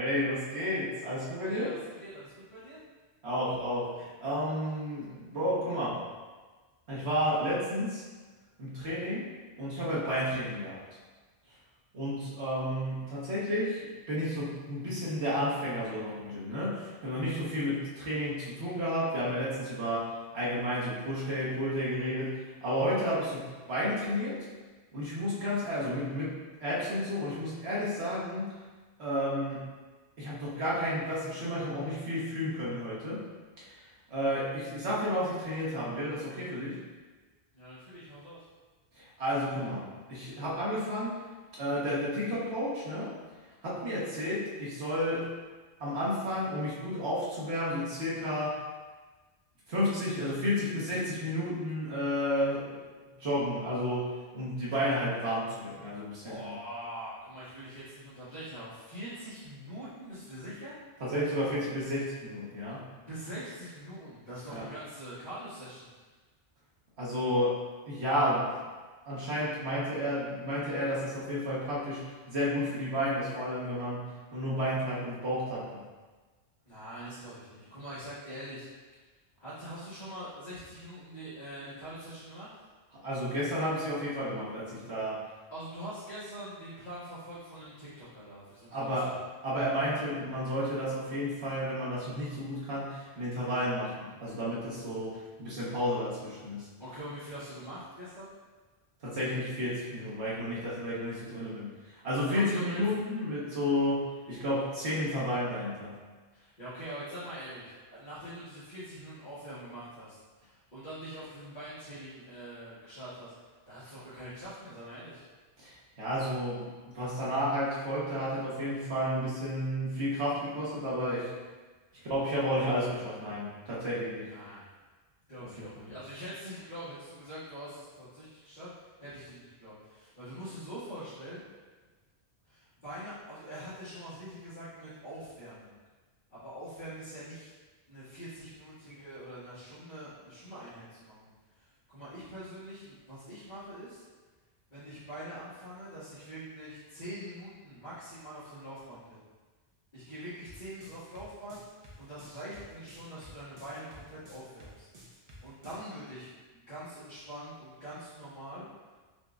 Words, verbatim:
Hey, was geht? Alles gut bei dir? Hey, was geht? Alles gut bei dir? Auch, auch. Ähm, Bro, guck mal. Ich war letztens im Training und ich habe halt Beintraining gehabt. Und ähm, tatsächlich bin ich so ein bisschen der Anfänger so noch im Gym, ne? Ich habe noch nicht so viel mit Training zu tun gehabt. Wir haben ja letztens über allgemein so Push-Day, Pull-Day geredet. Aber heute habe ich so Beine trainiert und ich muss ganz ehrlich, also mit, mit Abs und so, und ich muss ehrlich sagen, ähm, ich habe noch gar keinen blassen Schimmer, ich habe auch nicht viel fühlen können heute. Äh, ich, ich sag dir mal, was ich trainiert habe. Wäre das okay für dich? Ja, natürlich, hau raus. Also, guck mal. Ich habe angefangen, äh, der, der TikTok-Coach, ne, hat mir erzählt, ich soll am Anfang, um mich gut aufzuwärmen, so circa fünfzig, also vierzig bis sechzig Minuten äh, joggen, also um die Beine halt warm zu kriegen, also ein bisschen. Boah, guck mal, ich will dich jetzt nicht unterbrechen, aber vierzig Minuten, bist du dir sicher? Tatsächlich sogar vierzig bis sechzig Minuten, ja. Bis sechzig Minuten? Das ist doch eine Ja. ganze Cardio-Session. Also, ja, anscheinend meinte er, meinte er, dass es auf jeden Fall praktisch sehr gut für die Beine ist, vor allem wenn man nur Beintrag und Bauchtag hat. Nein, das glaube ich nicht. Guck mal, ich sag dir ehrlich, hast, hast du schon mal sechzig Minuten die, äh, eine Cardio-Session gemacht? Also gestern habe ich sie auf jeden Fall gemacht, als ich da. Also du hast gestern den Plan verfolgt von einem TikToker da, so kann man sagen. Aber, aber er meinte, man sollte das auf jeden Fall, wenn man das noch nicht so gut kann, in Intervallen machen. Also damit es so ein bisschen Pause dazwischen ist. Okay, und wie viel hast du gemacht gestern? Tatsächlich vierzig Minuten, weil ich noch nicht, dass ich noch nicht so drin bin. Also vierzig Minuten mit so, ich glaube, zehn Intervallen dahinter. Ja, okay, aber jetzt sag mal ehrlich, nachdem du diese vierzig Minuten Aufwärmen gemacht hast und dann dich auf den Beintraining äh, gestartet hast, da hast du doch gar keine Kraft mehr, sag mal ehrlich. Ja, also was danach halt folgte, hat halt auf jeden Fall ein bisschen viel Kraft gekostet, aber ich, ich glaube, ich habe auch nicht alles geschafft. Nein, tatsächlich nicht. Nein, glaube ich auch nicht. Also ich hätte es nicht geglaubt, hättest du gesagt, du hast es tatsächlich geschafft, hätte ich nicht geglaubt. Weil du musst dir so vorstellen, Beine, also er hat ja schon was richtig gesagt mit Aufwärmen. Aber Aufwärmen ist ja nicht eine vierzig-minütige oder eine Stunde, eine Stunde Einheit zu machen. Guck mal, ich persönlich, was ich mache ist, wenn ich Beine anfange, dass ich wirklich zehn Minuten maximal auf dem Laufband bin. Ich gehe wirklich zehn Minuten auf Laufband und das reicht eigentlich schon, dass du deine Beine komplett aufwärmst. Und dann würde ich ganz entspannt und ganz normal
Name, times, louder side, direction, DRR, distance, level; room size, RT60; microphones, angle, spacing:
voice 1, 0.0-1.7 3.2-6.0 6.9-8.1 8.6-10.8 11.9-24.5 24.9-28.6 29.0-29.7 30.2-33.2 33.6-36.8 38.9-41.2 41.6-43.2 43.6-45.3 45.8-48.6 49.7-52.8 53.2-56.5 61.0-62.9 64.5-64.7 67.0-67.6 67.9-68.5 69.0-75.8 83.0-85.2 88.7-89.2 89.4-96.7 99.0-106.0 115.6-121.3 122.0-124.3 125.4-125.9, equal, 70° right, -8 dB, 1.5 m, -32 dB
voice 2, 1.4-2.8 37.5-38.5 56.2-60.7 63.0-65.9 76.6-78.7 79.4-82.5 85.5-89.1 96.8-98.3 102.2-102.8 106.3-113.3 113.6-115.2 124.3-124.6 125.3-131.4 132.4-135.7 136.3-137.5 137.9-144.0 144.7-149.2 149.9-154.9 155.4-158.7, equal, 45° left, -18 dB, 1.9 m, -44 dB
sound 1, 150.5-155.8, equal, 40° right, 0.8 m, -52 dB
5.9 x 2.9 x 2.4 m, 1.3 s
omnidirectional pair, 1.1 m